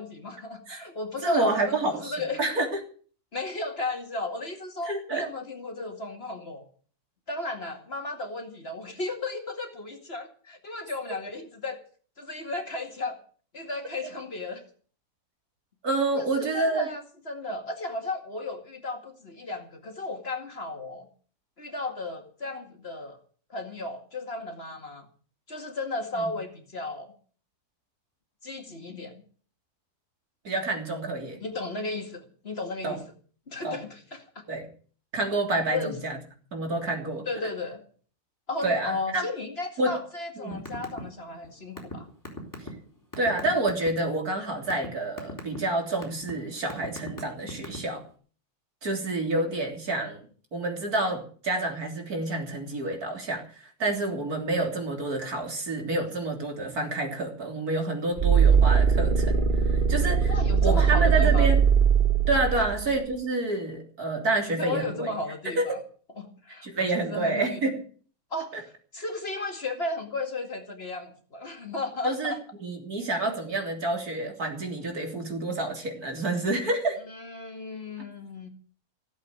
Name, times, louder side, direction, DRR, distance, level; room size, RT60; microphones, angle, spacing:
voice 1, 0.0-2.5 3.3-6.7 7.3-11.8 12.2-13.2 13.5-14.6 16.1-21.1 21.6-23.2 23.5-25.1 25.5-27.1 28.4-29.1 31.4-33.0 33.5-34.4 35.7-36.0 37.3-37.8 38.5-42.1 60.0-61.5 64.6-65.8 66.2-67.6 68.3-68.6 68.9-72.4 77.1-78.5, left 2 dB, 40° left, 5 dB, 2.4 m, -34 dB
voice 2, 1.2-2.8 4.9-5.3 15.8-16.9 26.2-26.3 30.4-31.4 32.8-33.0 33.6-33.8 34.5-34.7 35.1-36.2 36.5-37.5 38.6-39.3 39.8-40.0 40.4-40.6 43.2-48.0 48.8-50.3 50.5-59.4 59.6-61.6 62.3-65.1 65.5-65.8 66.6-67.8 72.0-72.3 72.6-77.0, right 2 dB, 75° right, 3 dB, 4.0 m, -28 dB
sound 1, 40.5-41.0 41.3-43.9 44.4-44.9 45.2-45.6 46.0-46.3 46.7-48.0, left 2 dB, 10° left, 3.9 m, -38 dB
sound 2, 58.2-63.1, right 6 dB, 35° right, 1.4 m, -21 dB
16.0 x 8.3 x 8.4 m, 0.44 s
omnidirectional pair, 1.6 m